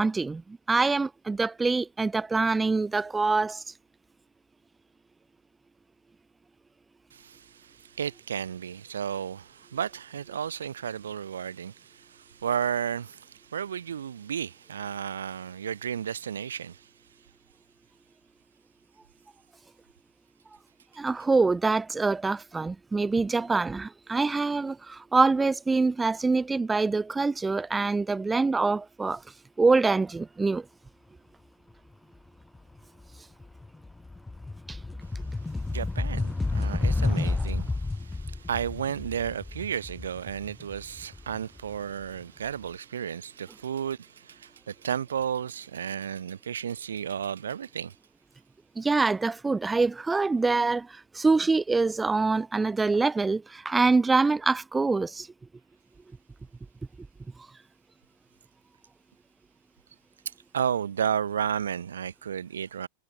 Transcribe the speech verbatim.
Daunting. I am the play, uh, the planning, the cost. It can be so, but it's also incredible rewarding. Where, where would you be? Uh, your dream destination? Oh, that's a tough one. Maybe Japan. I have always been fascinated by the culture and the blend of uh, old and new. Japan. Uh, it's amazing. I went there a few years ago, and it was unforgettable experience. The food, the temples, and efficiency of everything. Yeah, the food. I've heard their sushi is on another level, and ramen, of course. Oh, the ramen! I could eat ramen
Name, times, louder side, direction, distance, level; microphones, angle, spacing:
voice 1, 0.0-3.6 21.0-29.2 29.6-30.7 34.7-34.8 48.8-55.3, right 3 dB, 10° right, 1.9 m, -25 dB
voice 2, 7.1-16.9 35.7-47.9 60.5-62.9, right 8 dB, 75° right, 0.9 m, -33 dB
sound 1, 32.5-32.8 33.1-42.0, left 3 dB, 10° left, 0.9 m, -31 dB
hypercardioid pair, 100°, 0 cm